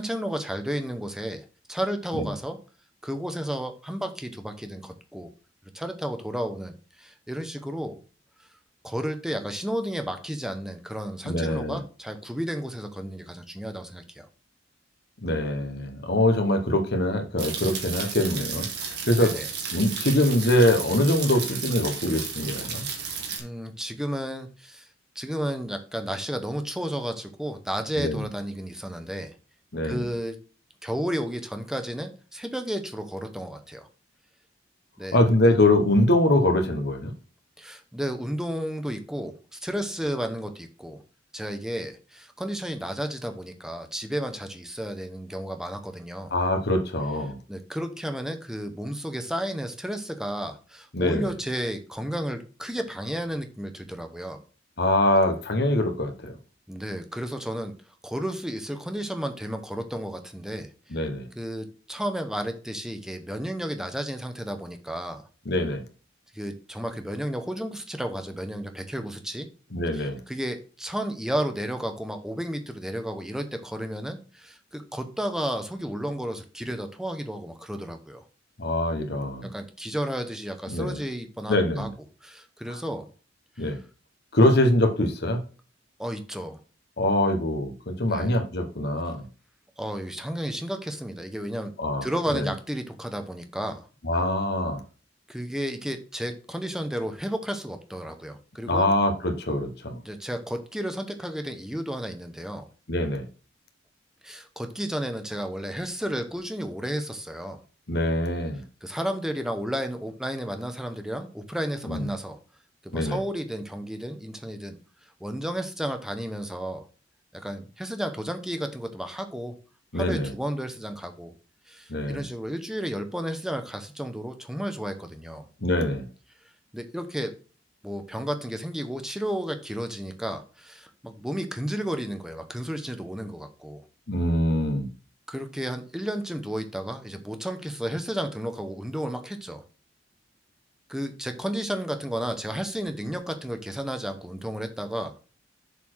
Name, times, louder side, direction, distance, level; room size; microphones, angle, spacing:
voice 1, 0.0-2.6 3.0-5.3 5.7-8.0 8.8-14.3 19.1-19.5 23.4-24.9 25.1-29.3 29.8-30.4 30.8-33.9 35.0-35.6 37.6-41.0 41.3-46.3 47.5-54.4 56.7-57.7 58.0-60.7 61.3-65.2 66.3-69.5 69.9-78.2 79.4-81.9 82.2-83.1 83.6-83.7 86.0-86.6 88.1-88.4 89.8-91.7 92.0-93.9 95.3-98.9 100.0-102.7 104.2-107.6 108.8-112.4 112.8-114.8 115.2-116.9 117.3-119.6 119.9-121.3 121.7-125.5 126.7-127.3 127.8-133.8 135.3-139.6 140.9-145.2, equal, 5° right, 0.9 m, -32 dB
voice 2, 11.2-11.8 15.2-19.3 19.7-22.9 28.0-28.3 29.7-30.0 35.1-37.1 46.3-47.4 50.9-51.3 54.8-56.4 60.9-61.3 65.4-65.8 69.7-70.2 78.6-79.5 80.7-81.0 81.5-81.9 82.7-82.8 83.6-83.8 84.3-85.4 87.0-89.2 91.8-92.1 92.3-92.5 94.0-94.8 98.7-100.0 102.9-103.3 107.9-108.6 111.9-112.1 112.9-113.2 119.9-120.3 121.9-122.2 125.6-126.1 134.1-134.9, left 1 dB, 60° left, 1.4 m, -23 dB
sound 1, 17.4-23.4, right 6 dB, 60° right, 1.8 m, -33 dB
7.2 x 4.3 x 6.3 m
head